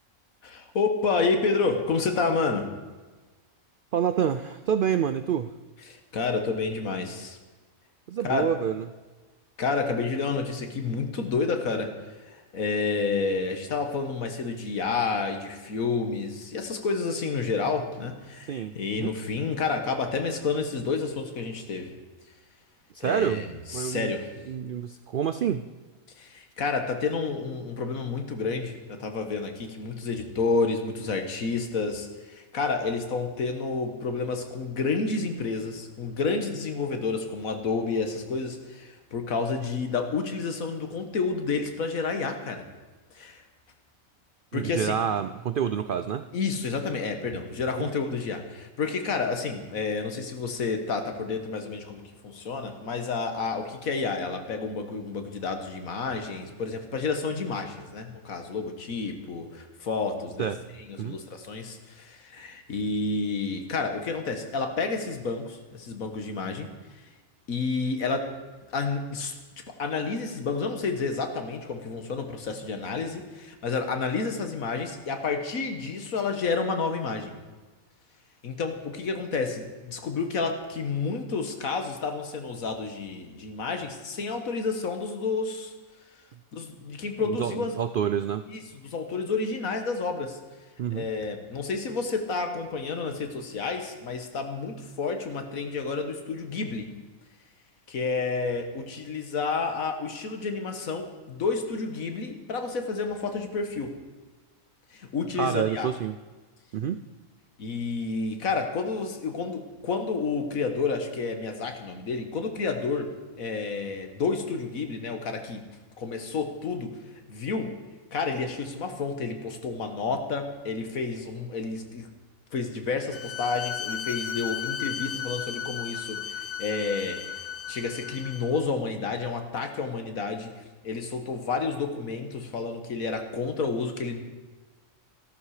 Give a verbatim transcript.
Opa, e aí, Pedro? Como você tá, mano? Fala, Natan. Tô bem, mano. E tu? Cara, eu tô bem demais. Coisa boa, Cara, velho. cara, acabei de ler uma notícia aqui muito doida, cara. É, a gente tava falando mais cedo de I A, e de filmes, e essas coisas assim no geral, né? Sim. E no fim, cara, acaba até mesclando esses dois assuntos que a gente teve. Sério? Sério. Mas, como assim? Cara, tá tendo um, um- um problema muito grande. Eu tava vendo aqui que muitos editores, muitos artistas, cara, eles estão tendo problemas com grandes empresas, com grandes desenvolvedoras como Adobe e essas coisas, por causa de, da utilização do conteúdo deles para gerar I A, cara. Porque assim, Gerar conteúdo, no caso, né? isso, exatamente, é, perdão, gerar conteúdo de I A. Porque, cara, assim, é, não sei se você tá, tá por dentro mais ou menos de como que funciona, mas a, a- o que que é I A? Ela pega um banco, um banco de dados de imagens, por exemplo, para geração de imagens, né? No caso, logotipo, fotos, Certo. desenhos, Uhum. ilustrações. E, cara, o que acontece? Ela pega esses bancos, esses bancos de imagem, e ela an- tipo, analisa esses bancos. Eu não sei dizer exatamente como que funciona o processo de análise, mas ela analisa essas imagens e a partir disso ela gera uma nova imagem. Então, o que que acontece? Descobriu que, ela, que muitos casos estavam sendo usados de, de imagens sem autorização dos, dos, dos- de quem Dos produziu au- as, autores, né? isso, dos autores originais das obras. Uhum. É, não sei se você está acompanhando nas redes sociais, mas está muito forte uma trend agora do estúdio Ghibli, que é utilizar a- o estilo de animação do estúdio Ghibli para você fazer uma foto de perfil, Ah, utilizando velho, tô I A. sim. Uhum. E, cara, quando, você- quando, quando o criador, acho que é Miyazaki o nome dele, quando o criador é, do estúdio Ghibli, né, o cara que começou tudo, viu, cara, ele achou isso uma afronta. Ele postou uma nota, ele fez, um, ele fez diversas postagens, ele fez, deu entrevistas falando sobre como isso é, chega a ser criminoso à humanidade, é um ataque à humanidade. Ele soltou vários documentos falando que ele era contra o uso, que ele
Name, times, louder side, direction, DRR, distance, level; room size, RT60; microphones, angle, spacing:
voice 1, 0.4-2.7 5.9-7.4 8.2-8.5 9.6-11.9 12.2-21.9 23.0-23.5 23.7-24.2 26.2-42.6 43.1-43.4 44.5-45.0 46.3-60.5 60.9-66.7 67.5-68.3 68.7-69.4 69.7-77.3 78.4-85.7 86.5-87.7 88.5-90.4 90.9-96.9 97.9-103.9 104.9-105.9 107.6-115.6 116.0-117.0 117.3-117.7 118.1-122.1 122.5-134.2, left 4 dB, 80° left, 6 dB, 1.8 m, -30 dB
voice 2, 3.9-5.5 8.1-8.9 18.5-19.2 22.9-23.5 23.7-24.2 24.4-25.7 44.5-46.3 47.8-47.9 60.4-60.7 61.0-61.2 86.3-86.4 87.2-88.4 90.8-91.1 105.4-106.1 106.7-107.0, right 8 dB, 75° right, 11 dB, 0.5 m, -28 dB
Bowed string instrument, 123.1-128.6, left 9 dB, 55° left, 0.7 m, -35 dB
14.0 x 13.0 x 4.9 m, 1.3 s
omnidirectional pair, 1.4 m